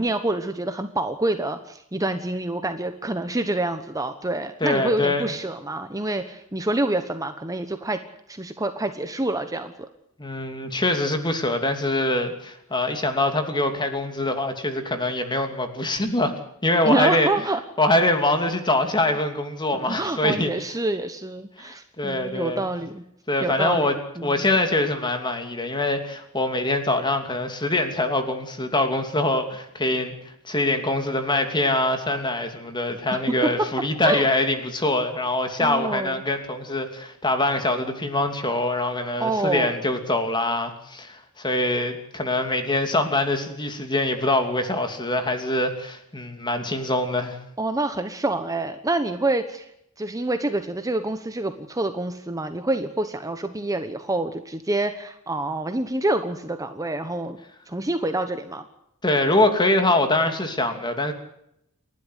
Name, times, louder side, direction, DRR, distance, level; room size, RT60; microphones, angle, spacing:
voice 1, 0.0-8.0 8.3-9.7 16.8-17.6 19.8-23.0 23.4-23.9 24.2-24.4 33.1-33.3 34.0-34.2 35.6-36.2 39.2-39.7 47.6-49.7 50.0-57.4 57.7-58.6, right 2 dB, 15° right, 8 dB, 1.1 m, -27 dB
voice 2, 4.6-5.3 10.2-16.3 16.6-17.3 17.8-20.5 21.6-22.7 23.3-24.0 24.2-30.1 30.4-47.4 59.0-61.1, left 2 dB, 20° left, 6 dB, 2.9 m, -24 dB
29.5 x 12.0 x 8.2 m, 0.79 s
head